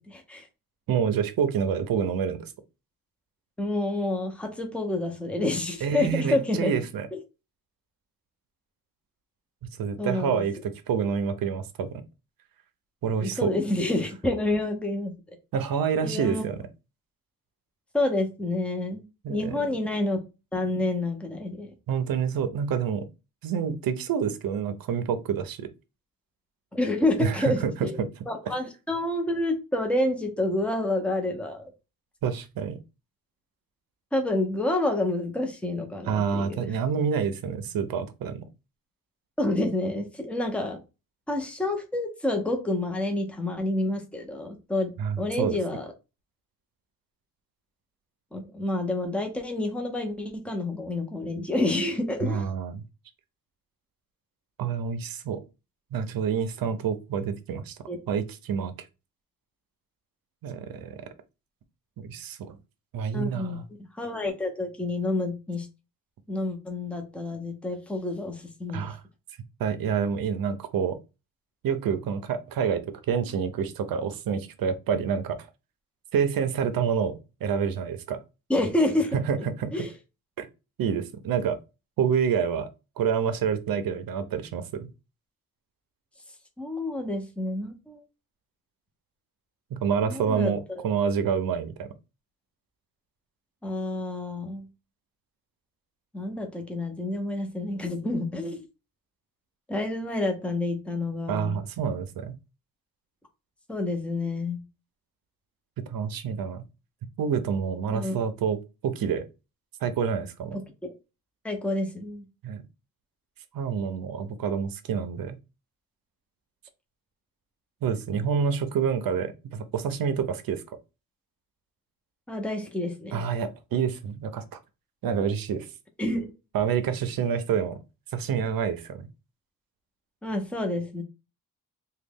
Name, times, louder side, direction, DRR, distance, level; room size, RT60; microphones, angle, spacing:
voice 1, 0.9-2.5 5.8-7.1 9.8-12.0 13.0-13.5 15.5-16.6 19.2-19.6 21.9-23.1 23.4-25.7 27.2-28.1 32.2-32.8 36.0-38.4 45.0-45.6 52.2-52.8 54.6-55.4 55.9-57.8 58.1-58.7 60.4-61.0 62.0-62.5 62.9-63.6 68.7-69.0 69.6-71.0 71.6-75.4 76.1-78.2 79.1-79.9 80.4-80.5 80.8-81.6 82.0-82.7 83.0-84.9 89.7-91.9 101.3-102.3 105.8-106.6 107.2-108.6 108.8-109.3 109.8-110.6 112.4-112.6 113.5-115.4 117.8-120.6 123.1-124.4 125.0-125.7 126.5-127.8 128.1-129.1, right 7 dB, 80° right, 10 dB, 0.6 m, -28 dB
voice 2, 3.6-6.7 7.1-7.2 10.0-10.4 13.2-15.1 16.0-16.4 17.9-19.0 19.3-20.2 20.5-21.7 26.7-31.6 34.1-36.7 39.4-40.8 41.3-44.9 45.2-45.9 48.3-52.5 57.9-58.0 63.1-63.6 63.9-65.7 66.3-68.9 78.5-79.2 79.7-79.9 86.6-88.0 90.1-90.9 93.6-94.7 96.1-98.6 99.7-101.6 103.7-104.6 107.9-108.2 110.5-110.9 111.4-112.3 122.3-123.2 126.0-126.3 130.2-131.0, left 2 dB, 5° left, 3 dB, 0.6 m, -28 dB
3.1 x 2.3 x 3.4 m, 0.28 s
wide cardioid pair, 130°, 35 cm